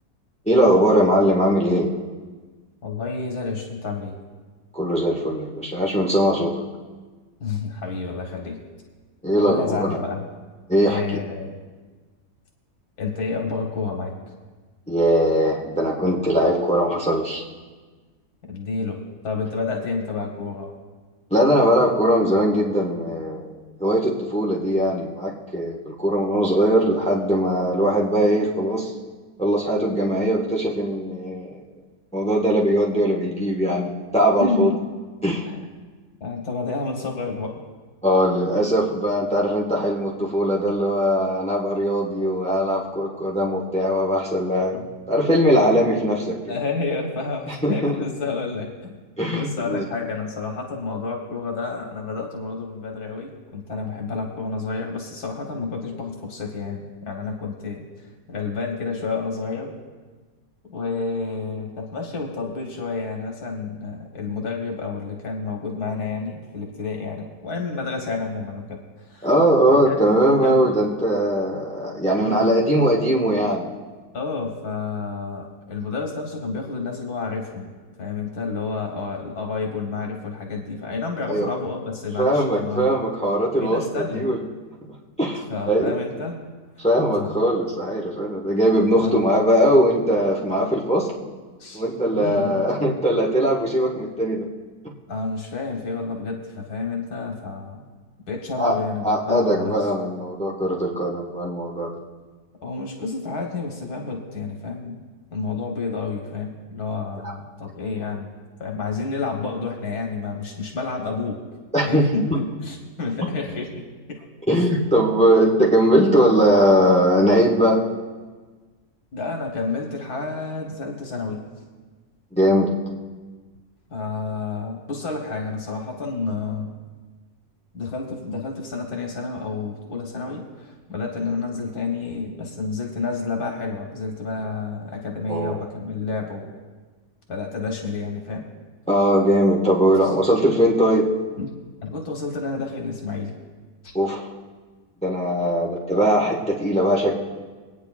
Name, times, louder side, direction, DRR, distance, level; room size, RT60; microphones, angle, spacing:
voice 1, 0.4-1.9 4.7-6.6 9.2-10.0 10.7-11.0 14.9-17.4 21.3-23.5 23.8-28.9 29.4-31.6 32.1-34.7 35.2-35.4 38.0-46.4 47.6-47.9 49.2-49.8 69.2-73.7 81.2-81.5 82.2-84.4 85.2-86.0 86.8-91.1 91.7-94.5 98.6-98.7 99.0-102.0 107.2-107.3 111.7-112.0 112.3-112.4 114.5-117.9 122.3-122.7 135.3-135.6 138.9-141.1 143.9-144.3 145.0-147.2, equal, 5° left, -3 dB, 1.3 m, -20 dB
voice 2, 2.8-4.2 7.4-8.6 9.4-10.2 10.9-11.6 13.0-14.1 18.5-20.7 34.4-34.9 35.5-35.7 36.2-37.7 44.7-44.9 46.5-49.0 49.3-57.8 58.3-59.8 60.6-69.3 69.9-70.0 70.4-70.7 72.2-72.6 74.1-77.7 78.0-82.9 83.6-84.3 85.5-86.4 87.2-87.3 89.0-89.2 91.6-91.8 92.1-92.7 95.1-97.9 98.3-99.8 102.6-105.0 105.3-108.3 108.6-111.4 111.8-113.8 114.1-114.7 119.1-121.4 123.9-126.7 127.7-136.6 137.3-138.5 140.0-140.1 141.4-141.5 141.8-143.4 143.8-143.9, left 4 dB, 85° left, 1 dB, 1.8 m, -30 dB
23.5 x 9.4 x 2.4 m, 1.4 s
omnidirectional pair, 1.6 m